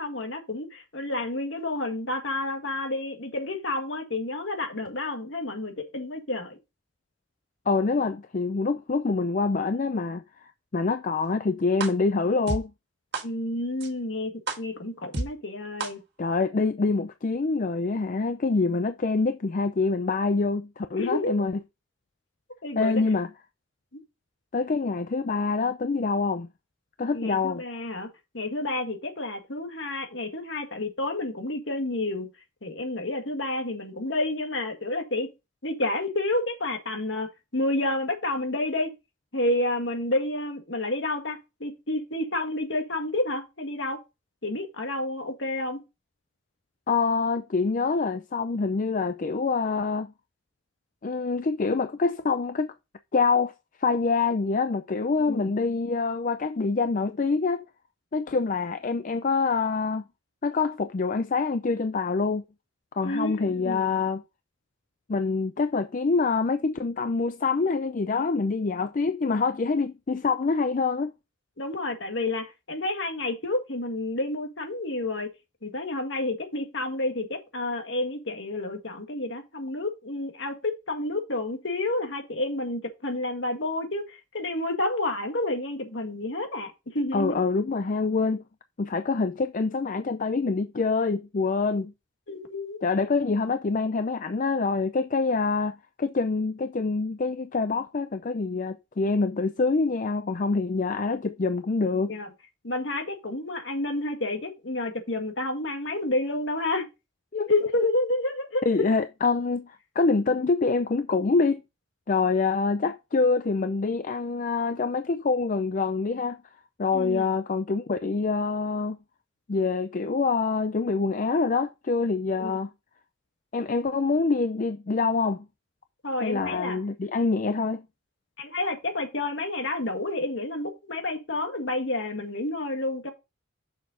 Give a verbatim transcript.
xong rồi nó cũng làm nguyên cái mô hình ta ta ta ta đi đi trên cái sông á, chị nhớ cái đặt đợt đó không? Thấy mọi người check in quá trời. Ờ nếu mà thì lúc lúc mà mình qua bển á mà mà nó còn á thì chị em mình đi thử luôn. Ừ, nghe nghe cũng cũng đó chị ơi. Trời ơi, đi đi một chuyến rồi á hả, cái gì mà nó trend nhất thì hai chị em mình bay vô thử hết em ơi. Ê, nhưng mà tới cái ngày thứ ba đó tính đi đâu không? Có thích đi đâu không? Ngày thứ ba hả? Ngày thứ ba thì chắc là thứ hai, ngày thứ hai tại vì tối mình cũng đi chơi nhiều thì em nghĩ là thứ ba thì mình cũng đi, nhưng mà kiểu là chị đi trễ một xíu, chắc là tầm mười giờ mình bắt đầu mình đi đi. Thì mình đi mình lại đi đâu ta? Đi đi đi xong đi chơi xong tiếp hả? Hay đi đâu? Chị biết ở đâu ok không? Ờ, chị nhớ là xong hình như là kiểu uh, um, cái kiểu mà có cái sông cái Chao Phraya gì á, mà kiểu uh, Ừ. mình đi uh, qua các địa danh nổi tiếng á. Nói chung là em em có uh, nó có phục vụ ăn sáng ăn trưa trên tàu luôn. Còn không thì Ừ. uh, mình chắc là kiếm uh, mấy cái trung tâm mua sắm hay cái gì đó mình đi dạo tiếp, nhưng mà thôi chị thấy đi đi sông nó hay hơn á. Đúng rồi, tại vì là em thấy hai ngày trước thì mình đi mua sắm nhiều rồi, thì tới ngày hôm nay thì chắc đi xong đi thì chắc ờ, em với chị lựa chọn cái gì đó sông nước, ừ, outfit sông nước đồ một xíu là hai chị em mình chụp hình làm vài bô, chứ cái đi mua sắm hoài không có thời gian chụp hình gì hết à. Ừ ừ đúng rồi ha, quên phải có hình check in sống ảo cho anh ta biết mình đi chơi, quên. Trời, để có gì hôm đó chị mang theo mấy ảnh á, rồi cái cái à, cái chân cái chân cái cái tripod á, rồi có gì à, chị em mình tự sướng với nhau, còn không thì nhờ ai đó chụp giùm cũng được. Dạ. Mình thấy chắc cũng an ninh ha chị, chắc nhờ chụp giùm người ta không mang máy mình đi luôn đâu ha. Thì um, có niềm tin chút đi em cũng cũng đi. Rồi à, chắc trưa thì mình đi ăn à, trong mấy cái khu gần gần đi ha. Rồi Ừ. à, còn chuẩn bị à, về kiểu à, chuẩn bị quần áo rồi đó. Trưa thì à, Ừ. em em có muốn đi đi đi đâu không? Thôi Hay em thấy là là đi ăn nhẹ thôi? em thấy là chắc là chơi mấy ngày đó là đủ, thì em nghĩ là book máy bay sớm mình bay về mình nghỉ ngơi luôn cho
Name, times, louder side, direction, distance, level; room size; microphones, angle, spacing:
voice 1, 0.0-6.6 13.2-16.0 21.0-21.4 22.6-23.0 27.1-28.1 28.3-32.3 32.6-35.3 35.6-38.9 39.3-44.0 44.4-45.8 55.3-55.5 63.0-64.0 71.6-75.3 75.6-87.4 91.7-91.8 92.3-92.8 102.1-102.3 102.6-106.9 107.5-108.6 116.9-117.3 122.4-122.6 126.0-126.8 128.4-133.1, left 2 dB, 65° left, 1.9 m, -30 dB
voice 2, 7.7-10.2 10.7-12.7 16.2-21.6 22.8-23.3 24.5-26.5 27.0-27.6 46.9-50.1 51.0-52.7 53.1-53.5 53.8-57.6 58.1-60.0 60.4-62.4 63.0-64.2 65.1-71.1 87.1-88.4 88.8-91.9 92.8-102.1 107.3-107.5 107.8-107.9 108.7-111.6 112.1-116.4 116.8-119.0 119.5-122.7 123.5-125.4 126.2-127.8, left 4 dB, 40° left, 0.4 m, -25 dB
sound 1, 11.8-11.9 12.5-12.6 13.1-13.2 13.8-13.9 14.5-14.6 15.1-15.2 15.8-15.9, right 3 dB, 55° right, 1.6 m, -28 dB
6.8 x 6.5 x 3.8 m
head